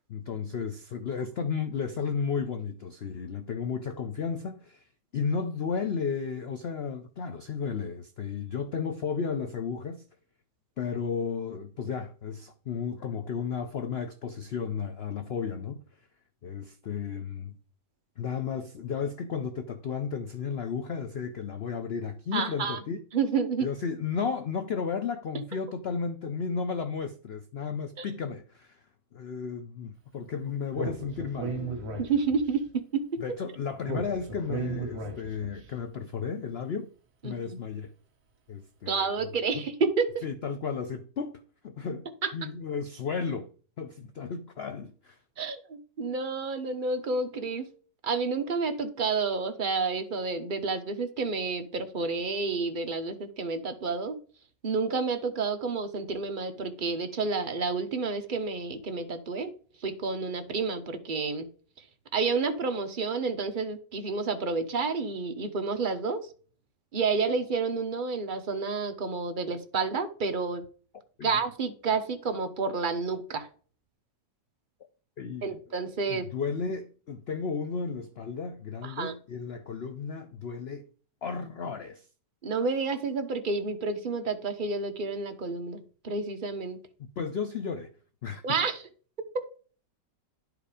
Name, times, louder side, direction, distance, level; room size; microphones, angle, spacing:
voice 1, 0.1-4.9 5.1-10.0 10.8-15.8 16.4-17.5 18.2-23.0 23.6-28.8 29.1-31.6 33.2-36.9 37.2-37.9 38.5-39.1 39.5-39.6 40.2-42.1 42.3-43.5 43.8-45.2 71.2-71.3 75.2-75.6 76.1-80.9 81.2-82.1 87.0-87.9 88.2-88.6, left 6 dB, 85° left, 0.5 m, -33 dB
voice 2, 22.3-22.8 23.1-23.7 28.0-28.1 32.0-33.2 37.2-37.6 38.9-40.2 42.2-42.3 45.4-47.6 48.0-54.2 54.6-59.5 59.8-61.5 62.1-66.2 66.9-70.6 71.2-73.5 75.4-76.3 78.8-79.1 82.4-86.8 88.4-88.8 89.3-89.4, right 4 dB, 35° right, 0.9 m, -30 dB
Speech, 30.7-32.6 33.8-35.6, right 3 dB, 60° right, 2.1 m, -35 dB
11.0 x 5.0 x 4.9 m
omnidirectional pair, 1.9 m